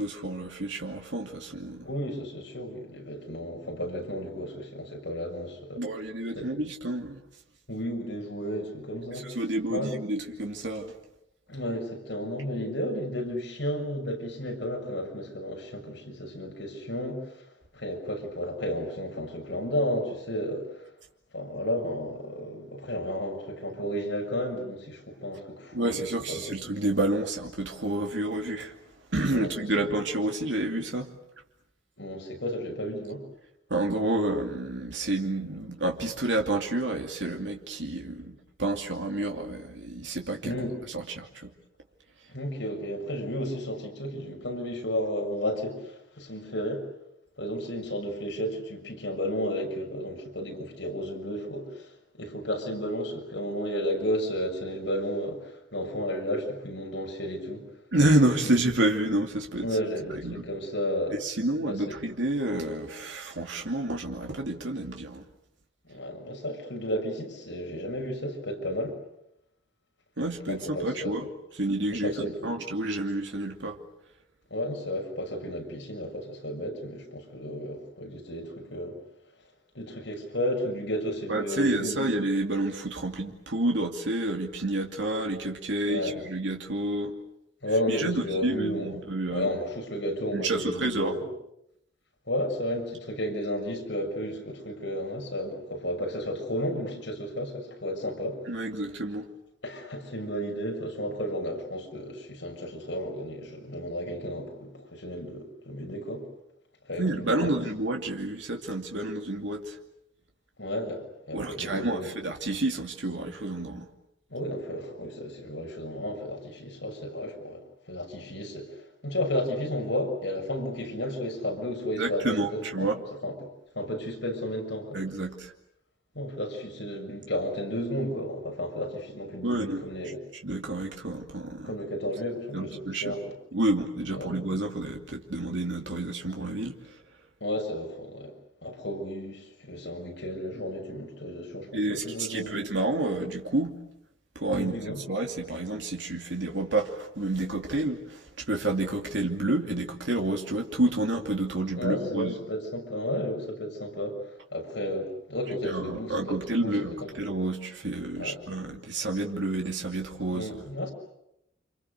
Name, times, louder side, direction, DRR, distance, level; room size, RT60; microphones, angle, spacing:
voice 1, 0.0-1.9 5.8-7.2 9.2-10.9 25.7-28.7 29.1-31.1 33.7-40.5 40.9-41.5 57.9-59.7 60.1-60.4 61.2-65.2 70.2-71.3 71.5-73.8 81.3-87.1 87.9-89.5 90.3-91.2 98.5-99.2 107.0-109.8 111.3-113.9 122.0-123.0 124.9-125.5 129.4-129.8 130.4-131.7 132.5-133.1 133.5-136.8 141.7-143.8 144.3-152.3 155.6-160.5, right 2 dB, 75° right, 2 dB, 2.7 m, -29 dB
voice 2, 1.8-5.8 6.3-6.5 7.7-9.4 9.7-9.9 11.5-17.4 17.7-20.9 21.3-25.9 26.3-26.5 29.3-29.5 32.0-33.2 40.4-40.8 42.3-46.8 47.4-57.6 59.6-61.2 61.7-62.0 65.9-69.0 70.5-71.1 72.0-72.5 74.5-79.0 79.7-81.9 85.9-86.2 87.6-89.0 89.3-91.2 92.3-98.4 99.6-106.3 106.9-107.5 110.6-112.1 114.3-117.6 117.9-122.9 123.2-123.3 123.7-125.0 126.1-130.2 131.6-133.3 134.1-134.4 137.4-138.3 138.6-142.6 144.5-145.0 151.8-154.2 154.5-156.8 158.2-158.4 160.3-160.9, equal, 70° left, 2 dB, 6.6 m, -33 dB
30.0 x 27.0 x 6.8 m, 0.80 s
head